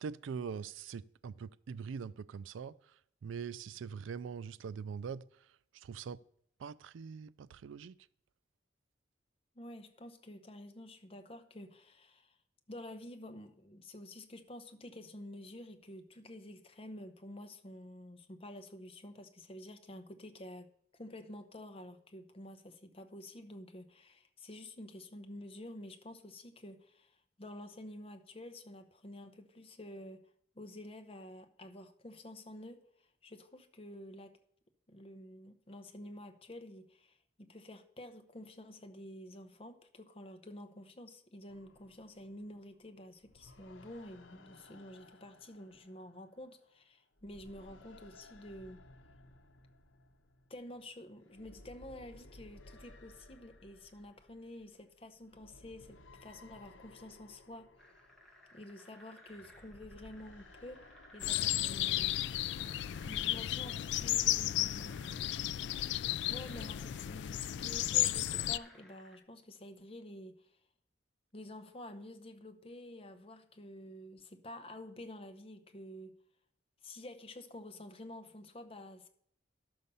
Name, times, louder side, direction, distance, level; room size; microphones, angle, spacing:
voice 1, 0.0-6.2 6.6-8.1, right 6 dB, 85° right, 0.4 m, -43 dB
voice 2, 9.5-12.4 12.7-20.7 20.9-30.2 30.5-34.4 34.9-48.8 50.5-57.7 58.5-62.3 63.1-65.3 66.0-70.5 71.3-76.2 76.8-79.1, left 1 dB, 30° left, 0.8 m, -50 dB
sound 1, 41.5-46.8 47.1-61.4, left 2 dB, 85° left, 0.9 m, -59 dB
sound 2, 57.8-69.2, equal, ahead, 1.6 m, -59 dB
sound 3, 61.2-68.6, left 13 dB, 65° left, 0.3 m, -33 dB
11.5 x 6.8 x 5.5 m
head